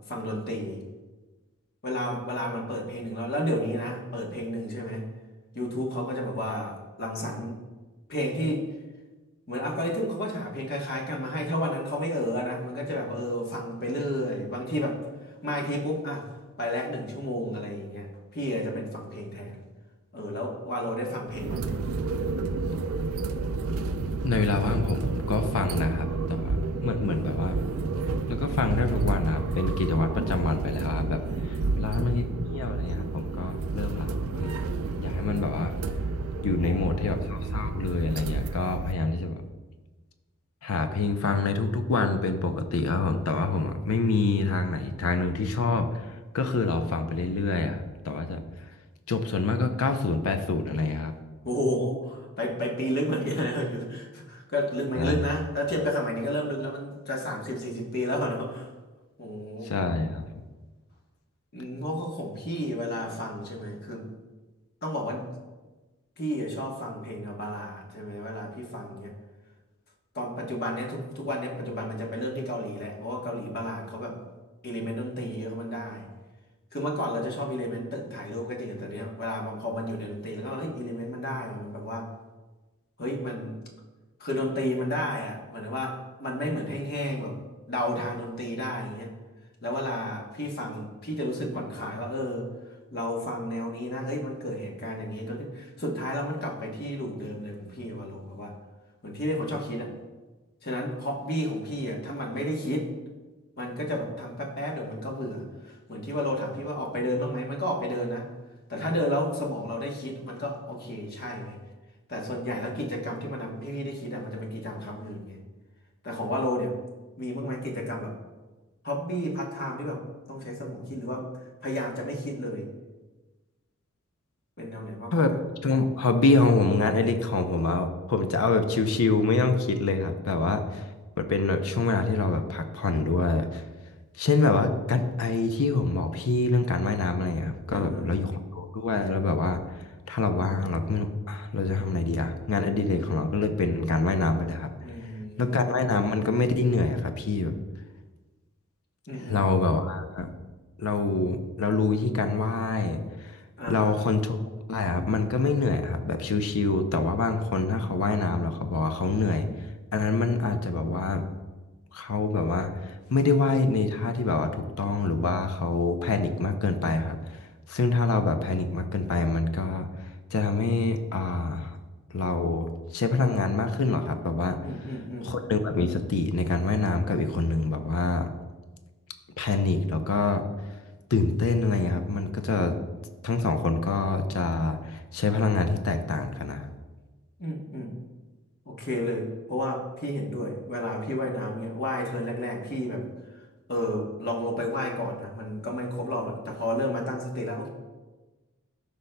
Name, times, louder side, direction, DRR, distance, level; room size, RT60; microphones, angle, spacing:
voice 1, 0.1-0.8 1.8-5.0 5.5-7.6 8.1-8.7 9.5-15.1 15.4-16.3 16.6-19.6 20.1-21.8 31.6-32.2 36.6-37.2 51.4-58.7 59.2-59.7 61.5-64.1 64.8-65.3 66.2-69.1 70.1-74.2 74.6-76.1 76.7-82.1 83.0-83.6 84.2-87.4 87.7-89.1 89.6-92.5 92.9-98.5 99.0-99.9 100.6-102.9 103.6-108.3 108.7-111.6 112.1-115.4 116.0-116.7 117.2-118.2 118.8-120.0 120.3-121.3 121.6-122.7 124.6-125.2 130.3-130.5 137.7-138.2 144.8-145.6 149.1-149.5 153.6-154.0 174.6-175.3 187.4-188.0 188.7-193.1 193.3-193.4 193.7-197.7, equal, 45° left, 0 dB, 1.1 m, -32 dB
sound 1, 21.3-38.9, right 3 dB, 80° right, 0.4 m, -30 dB
voice 2, 24.2-27.6 28.3-34.6 35.0-35.7 36.4-39.4 40.6-46.0 46.3-48.4 49.1-51.1 55.0-55.2 59.6-60.3 125.1-125.3 125.6-130.9 131.2-133.7 134.2-139.6 140.1-144.7 145.4-147.5 149.1-150.3 150.8-153.4 153.7-154.4 154.7-159.5 159.9-161.3 161.9-167.2 167.7-171.8 172.1-174.6 175.2-178.3 179.4-180.4 181.1-182.8 183.2-186.7, left 3 dB, 85° left, 8 dB, 0.6 m, -26 dB
12.5 x 5.2 x 2.2 m, 1.2 s
head